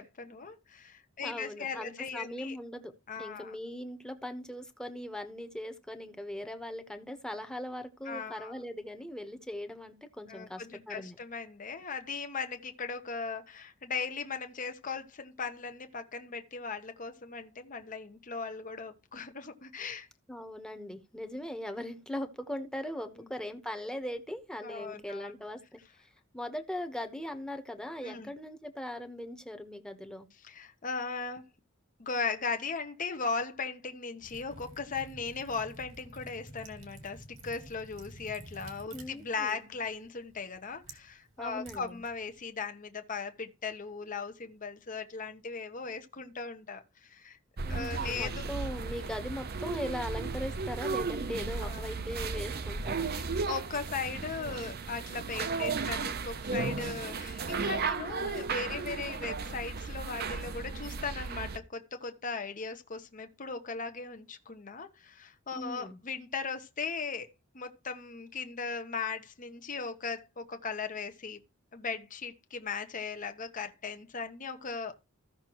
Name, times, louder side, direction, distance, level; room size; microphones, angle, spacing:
voice 1, 0.0-2.6 3.1-3.5 8.0-8.6 10.3-20.1 23.2-23.3 24.6-25.3 28.0-28.3 30.4-31.4 32.0-47.4 47.7-48.4 51.6-51.9 53.2-67.3 67.5-71.4 71.7-74.9, left 4 dB, 40° left, 1.0 m, -38 dB
voice 2, 1.2-2.9 3.2-11.2 20.3-25.6 26.3-30.3 38.9-39.7 41.4-42.0 47.6-53.1 65.5-66.0, left 1 dB, 5° left, 1.1 m, -40 dB
Liquid, 34.2-42.5, right 1 dB, 90° right, 2.3 m, -51 dB
Maida Vale - Bike Bell by Church, 47.6-61.6, right 4 dB, 50° right, 0.7 m, -35 dB
15.5 x 5.9 x 3.0 m
head